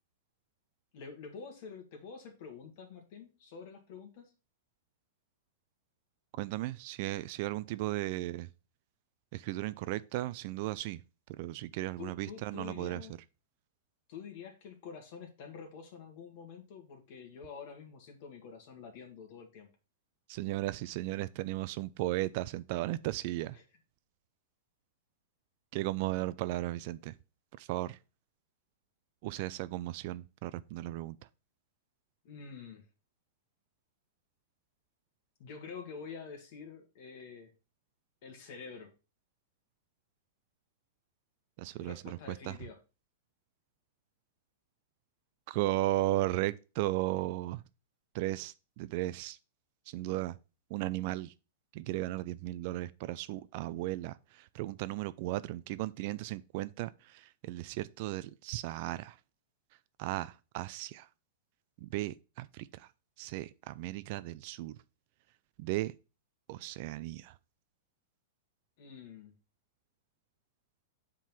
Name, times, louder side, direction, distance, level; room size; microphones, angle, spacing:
voice 1, 0.9-4.3 12.0-13.1 14.1-19.7 23.5-23.6 32.2-32.8 35.4-37.5 38.2-38.9 41.7-42.8 68.8-69.3, left 6 dB, 50° left, 1.8 m, -47 dB
voice 2, 6.4-8.5 9.3-11.0 11.3-13.0 20.3-23.6 25.7-27.1 27.6-28.0 29.2-31.2 41.6-42.5 45.5-47.6 48.1-49.4 49.9-50.4 50.7-51.3 51.7-59.2 60.0-61.1 61.8-62.9 63.2-64.7 65.6-65.9 66.5-67.3, right 17 dB, 50° right, 0.4 m, -35 dB
7.3 x 3.8 x 6.0 m
hypercardioid pair, 145°, 0 cm